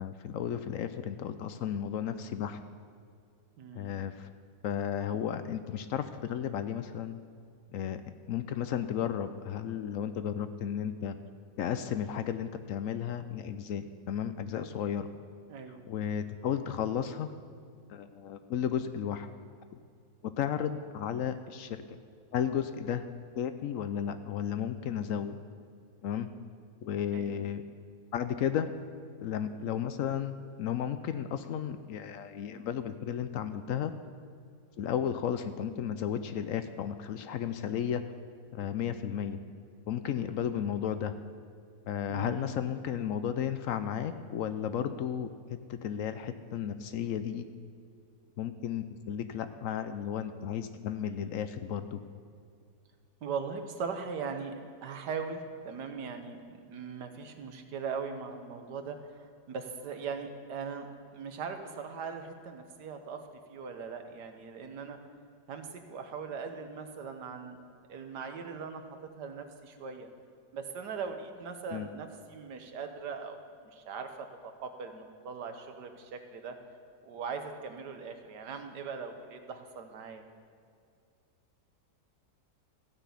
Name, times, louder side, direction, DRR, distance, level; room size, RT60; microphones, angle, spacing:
voice 1, 0.0-2.6 3.7-4.3 4.6-7.2 7.7-8.0 8.3-11.2 11.6-15.1 15.7-17.3 17.9-19.3 20.2-21.8 22.3-23.0 23.3-25.4 26.0-26.3 26.8-27.6 28.1-28.7 29.2-33.9 34.8-38.0 38.5-39.4 39.9-41.1 41.9-47.5 48.4-52.0 71.7-71.9, left 9 dB, 70° left, 10 dB, 0.8 m, -33 dB
voice 2, 3.6-4.0 15.5-15.9 27.1-27.4 42.1-42.5 53.2-54.5 54.8-60.9 61.1-63.2 63.5-65.0 65.5-67.6 67.9-68.9 69.2-70.1 70.5-73.4 73.7-76.6 77.0-80.2, right 5 dB, 70° right, 6 dB, 1.6 m, -40 dB
15.0 x 6.0 x 8.2 m, 2.3 s
omnidirectional pair, 1.9 m